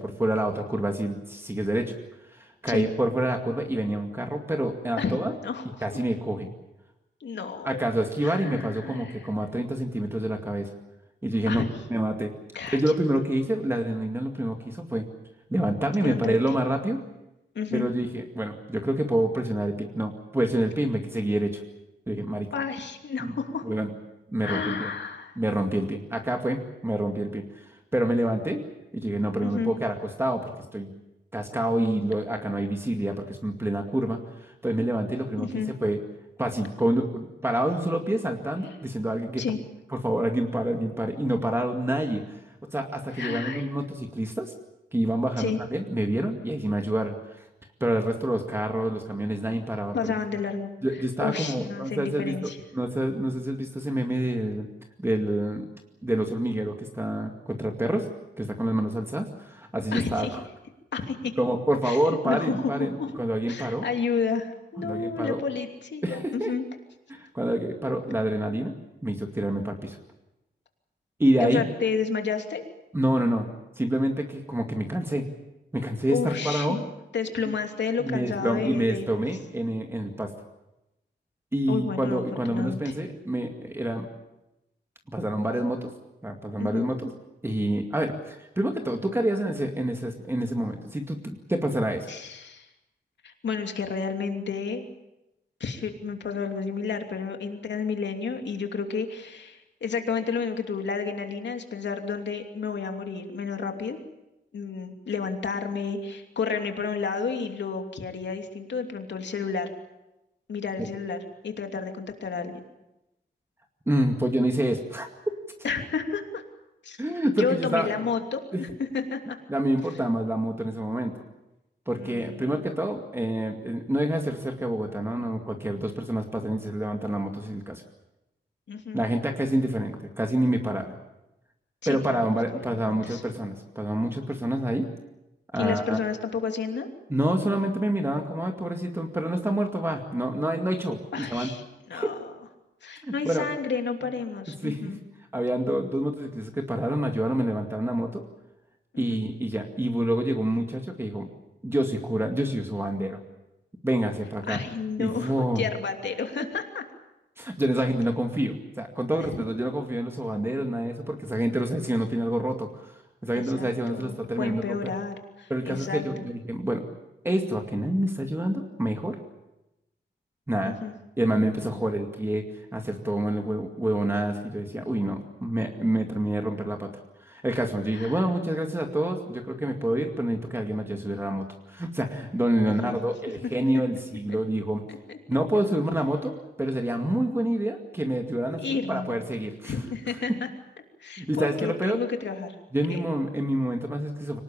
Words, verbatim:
por fuera de la otra curva si, si sigues derecho. Caí Sí. por fuera de la curva y venía un carro, pero a toda No, y casi me coge. no. Alcanzó a esquivar y me pasó como que como a treinta centímetros de la cabeza. Y yo dije, Ay, no, me maté. Entonces yo lo primero que hice, la adrenalina lo primero que hizo fue levantarme, me paré lo más levantarte. rápido, pero yo Ujú. dije, bueno, yo creo que puedo presionar el pie. No, presioné el pie y me seguí derecho. Yo dije, marica, Ay, no. bueno, me rompí el pie. Me rompí el pie. Acá fue, me rompí el pie. Pero me levanté y dije, no, pero no me puedo Ujú. quedar acostado porque estoy cascado y lo- acá no hay visibilidad porque es en plena curva. Entonces me levanté y lo primero que hice Ujú. fue, así, con, parado de un solo pie, saltando, diciendo a alguien que, Sí. por favor, alguien pare, alguien pare. Y no pararon nadie. O sea, hasta que llegaron unos motociclistas que iban bajando Sí. también, me vieron y ahí sí me ayudaron. Pero el resto de los carros, los camiones, nadie paraba por eso. Pasaban de largo. Yo, yo estaba Uy, como, no no sé hacen si has visto, diferencia. no sé, no sé si has visto ese meme del, del, del oso hormiguero que está contra perros, que está con las manos alzadas. Así yo Ay, estaba, sí. como, por Ay, favor, paren, paren. Y cuando no. alguien paró, Ayuda. cuando alguien No, la paró, policía. Ujú. cuando alguien paró, la adrenalina me hizo tirarme para el piso. Y de O sea, ¿te ahí, desmayaste? no, no, no, simplemente que como que me cansé, me cansé de estar parado Uy, te desplomaste de lo y me cansado desplom- y me de, de, desplomé pues. en el, en el pasto. Uy, Y bueno, cuando, y cuando menos afortunadamente. pensé, me, era, pasaron varias motos, ah, pasaron varias Ujú. motos. Y, a ver, primero que todo, ¿tú qué harías en ese, en ese, en ese momento? Si tú, tú- te pasara eso. Bueno, es que realmente me pasó algo similar, pero en Transmilenio, y yo creo que exactamente lo mismo que tú, la adrenalina es pensar dónde me voy a morir menos rápido, mm, levantarme, correrme para un lado y lo que haría distinto, de pronto el celular, mirar el celular y tratar de contactar a alguien. Mm, pues yo no hice eso, porque Yo yo tomé la estaba, moto. a mí me importaba más la moto en ese momento, porque primero que Mm, todo, eh, eh, no deja de ser cerca de Bogotá, ¿no? No, cualquier dos personas pasan y se levantan la moto sin el caso. La ujú. gente acá es indiferente, casi ni me pararon. Pero Sí, paraban, es vari- pasaban correcto. muchas personas, pasaban muchas personas ahí. ¿Y las Ah, personas tampoco hacían nada? no solamente me miraban como, ay, pobrecito, pero no está muerto, va, no, no hay, no hay show, y se van. Ay, no. No hay Bueno, sangre, no paremos. Ujú, sí, habían do- dos motociclistas que pararon, me ayudaron, me levantaron la moto ujú. y, y ya. Y luego llegó un muchacho que dijo, yo soy cura, yo soy su bandero, véngase para Ay, acá. Y no, yo, yerbatero. yo en esa gente no confío, o sea, con todo respeto, yo no confío en los sobanderos, nada de eso, porque esa gente no sabe si uno tiene algo roto, esa gente no sabe si uno se lo está Exacto. Puede terminando de romper. empeorar. Pero el caso es que yo, Exacto. yo dije, bueno, esto a que nadie me está ayudando, mejor. Ujú. Nada. Y el man me empezó a joder el pie, a hacer todo mal huevo, huevonadas. Y yo decía, uy, no, me, me terminé de romper la pata. El caso, yo dije, bueno, muchas gracias a todos. Yo creo que me puedo ir, pero necesito que alguien me ayude a subir a la moto. O sea, don Ujú. Leonardo, el genio del siglo, dijo, no puedo subirme a la moto, pero sería muy buena idea que me ayudaran a subir para Ir. poder seguir. ¿Y sabes qué es lo Porque tengo que peor? trabajar. Yo en mi, ¿Qué? mo- en mi momento más esquizofrénico,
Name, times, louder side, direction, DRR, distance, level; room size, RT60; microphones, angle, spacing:
voice 1, 0.0-1.9 2.3-5.3 5.8-6.5 7.6-10.7 11.2-11.6 11.9-12.3 12.7-15.1 15.5-17.0 17.7-21.6 22.1-22.5 23.2-23.4 23.6-23.9 24.3-24.9 25.4-27.7 27.9-28.6 28.9-30.9 31.3-35.5 35.8-36.0 36.4-39.4 39.9-42.4 42.7-44.5 44.9-47.5 47.8-50.1 50.8-54.7 55.0-55.6 56.0-58.1 58.4-60.3 61.4-63.9 64.8-65.4 66.0-66.5 67.1-68.8 69.0-70.0 71.2-71.7 72.9-73.5 73.8-75.2 75.7-76.8 78.0-80.3 81.5-84.1 85.1-85.9 86.2-87.1 87.4-92.1 110.8-110.9 113.9-115.1 117.0-117.9 118.5-118.6 119.5-121.2 121.9-127.8 128.9-130.9 131.9-134.9 135.5-136.0 137.1-141.5 141.9-142.1 143.0-143.5 144.6-144.9 145.3-148.2 149.0-151.3 151.6-153.2 153.8-154.6 155.0-155.7 157.4-164.9 165.5-166.8 167.2-169.2 170.5-170.7 171.2-172.5 172.7-176.9 177.2-184.9 185.3-189.8 190.3-190.4 191.2-192.0 192.7-194.4, right 1 dB, 15° right, 3 dB, 2.2 m, -27 dB
voice 2, 5.0-5.7 5.9-6.0 7.2-7.8 8.2-9.3 11.5-11.7 12.5-12.8 16.0-16.4 17.5-17.9 22.5-23.7 24.4-25.4 29.4-29.7 35.4-35.7 39.4-39.6 43.1-43.6 45.4-45.6 49.9-50.7 51.2-52.6 59.9-60.4 60.9-61.3 61.8-63.1 63.5-66.6 71.4-72.6 76.1-76.8 77.1-79.1 81.7-82.9 86.6-86.9 92.1-92.7 93.2-94.9 95.6-104.0 104.5-109.7 110.5-112.6 115.6-116.4 116.8-117.0 117.4-119.4 121.9-122.6 128.7-129.0 131.8-132.2 132.5-133.2 135.6-136.9 141.1-141.6 141.9-142.3 142.8-145.0 148.9-149.2 154.5-156.8 159.2-159.3 163.3-166.3 170.6-170.9 171.6-171.8 177.9-178.2 182.7-183.0 184.3-184.4 184.9-185.4 188.6-189.2 189.6-190.5 191.0-192.6 192.9-193.0, left 5 dB, 80° left, 5 dB, 2.9 m, -31 dB
25.0 x 19.0 x 8.8 m, 0.95 s
wide cardioid pair, 145°, 18 cm